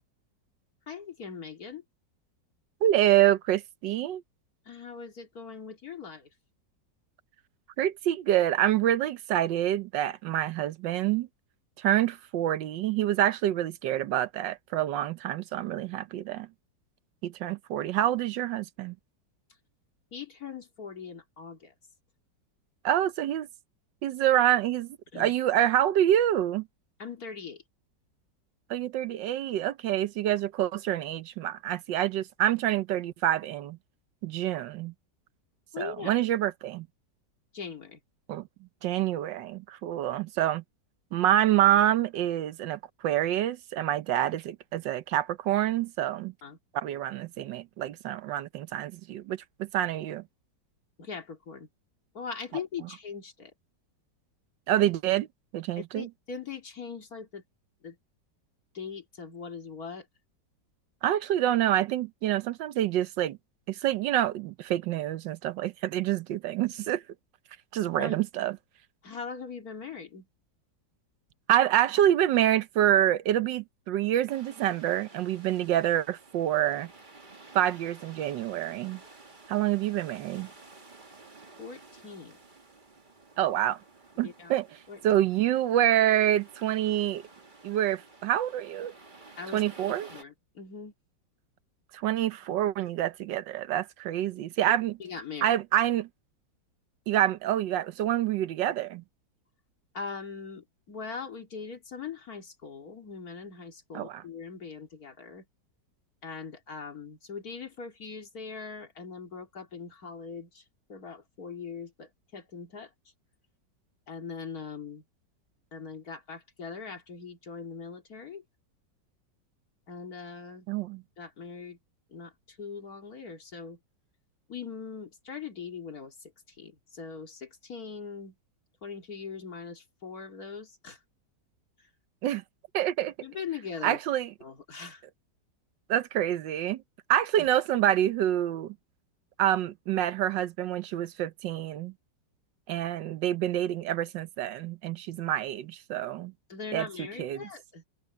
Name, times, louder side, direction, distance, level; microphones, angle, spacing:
voice 1, 0.9-1.8 4.7-6.3 20.1-21.7 25.1-25.3 27.0-27.6 30.3-30.4 35.7-36.1 37.5-38.0 46.4-46.6 51.0-51.7 52.1-53.5 55.8-57.4 57.8-58.0 58.7-60.1 68.0-68.2 69.0-70.3 81.6-82.4 84.2-84.5 84.9-85.0 89.4-89.6 89.9-90.9 95.0-95.6 99.9-105.4 106.2-110.6 110.9-112.9 114.1-115.0 115.7-118.4 119.9-120.7 121.2-121.8 122.1-123.8 124.5-128.3 128.8-131.0 133.2-134.0 134.4-135.0 146.5-147.8, left 5 dB, 55° left, 3.0 m, -41 dB
voice 2, 2.8-4.2 7.8-11.3 11.8-16.5 17.2-18.9 22.8-23.5 24.0-26.7 28.7-33.8 34.2-34.9 35.8-36.9 38.3-38.4 38.8-40.6 41.1-46.3 46.7-50.2 54.7-55.3 55.5-56.1 61.0-63.4 63.7-67.0 67.7-68.6 71.5-76.9 77.5-79.0 79.5-80.5 83.4-83.8 84.2-84.7 85.0-87.2 87.6-88.9 89.5-90.1 91.9-94.9 95.4-96.1 97.1-99.0 103.9-104.2 120.7-121.0 132.2-132.4 132.7-133.1 133.8-134.3 135.9-136.8 137.1-138.7 139.4-141.9 142.7-146.3 146.7-147.5, right 12 dB, 80° right, 1.4 m, -27 dB
sound 1, 74.3-90.2, right 3 dB, 25° right, 2.1 m, -53 dB
omnidirectional pair, 2.0 m